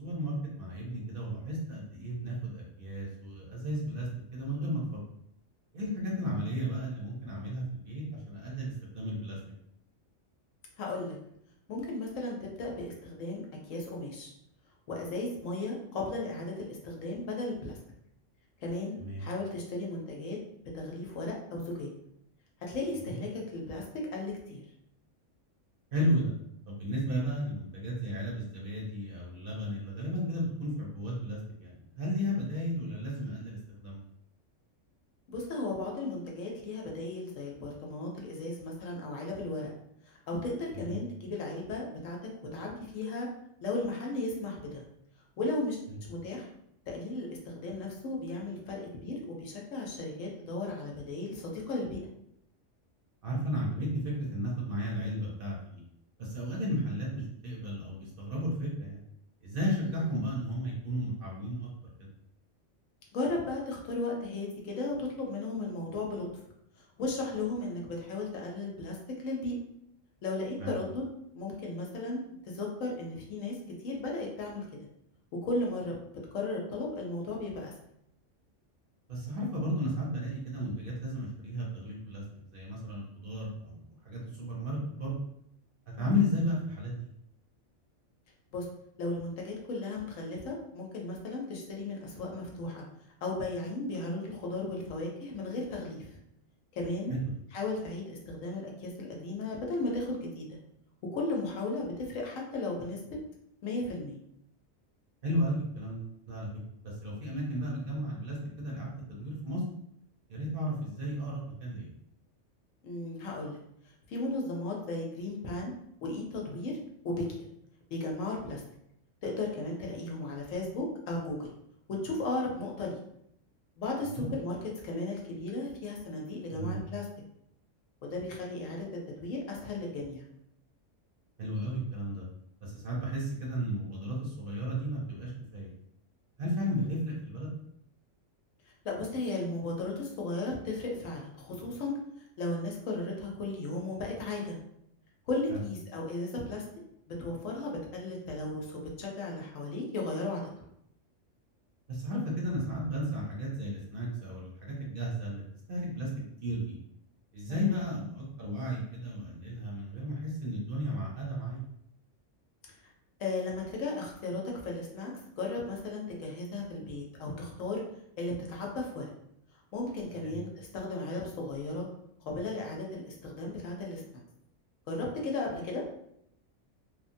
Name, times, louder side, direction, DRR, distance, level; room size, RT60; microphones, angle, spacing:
voice 1, 0.0-5.0 5.7-9.4 19.0-19.3 23.0-23.2 25.9-26.3 26.7-34.0 40.7-41.0 45.9-46.0 53.2-55.8 56.2-59.0 59.4-61.7 62.0-62.1 70.6-70.7 79.1-85.2 86.0-87.0 97.1-97.4 105.2-106.5 106.8-109.6 110.3-111.9 124.1-124.2 126.5-126.8 131.4-132.2 132.6-135.7 136.4-137.5 145.5-145.6 151.9-155.4 155.7-156.1 156.4-156.8 157.3-161.6 170.2-170.4, equal, 50° right, -4 dB, 0.8 m, -34 dB
voice 2, 10.8-11.2 11.7-14.3 14.9-17.8 18.6-20.4 20.7-21.9 22.7-24.6 35.3-39.7 40.3-42.2 42.5-43.3 43.6-44.8 45.4-45.8 46.1-46.5 46.9-52.0 59.9-60.2 63.1-66.3 67.0-69.0 69.2-69.5 70.2-71.1 71.3-72.2 72.5-73.6 73.8-74.6 75.4-75.9 76.3-77.7 86.0-86.3 88.5-88.7 89.0-92.8 93.2-96.2 96.7-97.1 97.5-100.5 101.1-103.2 103.6-104.2 112.8-113.6 114.1-115.7 116.0-116.7 117.0-117.2 117.9-118.6 119.2-121.5 122.0-123.0 123.8-124.6 124.8-127.1 128.0-128.9 129.2-130.2 136.8-137.0 138.8-142.0 142.4-144.6 145.3-146.6 147.1-150.4 157.5-157.8 163.2-167.8 168.2-169.1 169.7-171.9 172.3-174.0 174.9-175.8, left 2 dB, 85° left, -1 dB, 1.1 m, -35 dB
3.1 x 2.1 x 2.6 m, 0.75 s
omnidirectional pair, 1.3 m